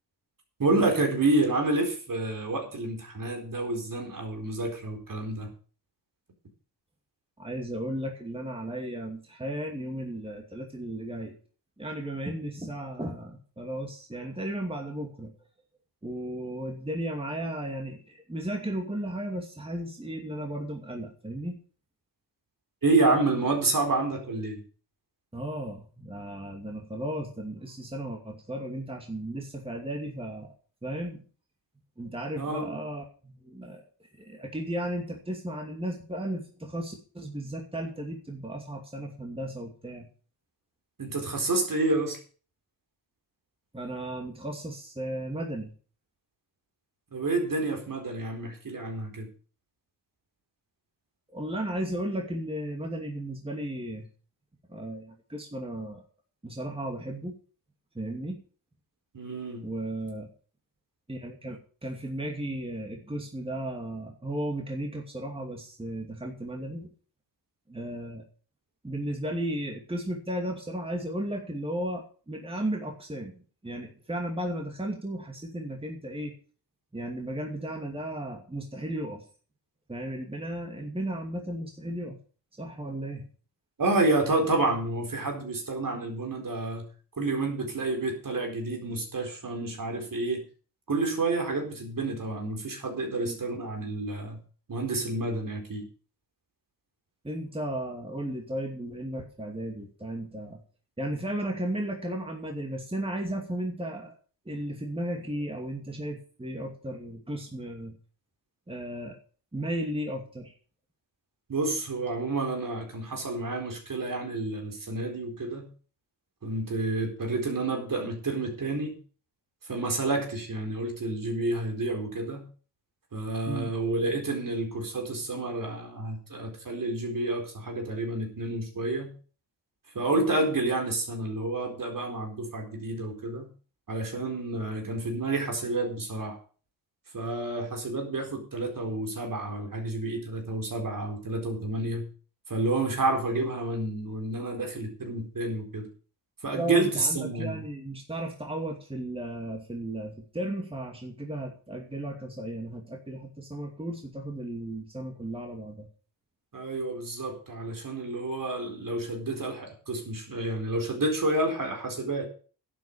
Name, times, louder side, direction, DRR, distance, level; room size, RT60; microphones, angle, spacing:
voice 1, 0.6-5.5 22.8-24.6 32.4-32.8 41.0-42.2 47.1-49.3 59.1-59.7 83.8-86.9 87.2-90.4 90.9-94.4 94.7-95.9 111.5-115.7 116.4-119.0 119.7-122.4 123.1-129.1 129.9-133.5 133.9-136.4 137.1-142.1 142.5-145.9 146.4-147.6 156.5-162.2, right 2 dB, 50° right, 2 dB, 4.3 m, -29 dB
voice 2, 7.4-11.4 11.8-15.3 16.0-21.6 25.3-30.5 30.8-31.2 32.0-33.8 34.2-40.1 43.7-45.7 51.3-54.1 54.7-56.0 56.4-57.3 57.9-58.4 59.6-60.3 61.1-66.9 67.7-68.2 68.8-73.3 73.6-76.3 76.9-79.2 79.9-82.2 82.6-83.3 93.2-93.4 97.2-100.6 101.0-104.2 104.5-107.9 108.7-109.2 109.5-110.5 123.5-123.7 146.6-155.9, right 1 dB, 15° right, 2 dB, 2.4 m, -35 dB
11.5 x 8.6 x 6.8 m, 0.40 s
wide cardioid pair, 105°, 42 cm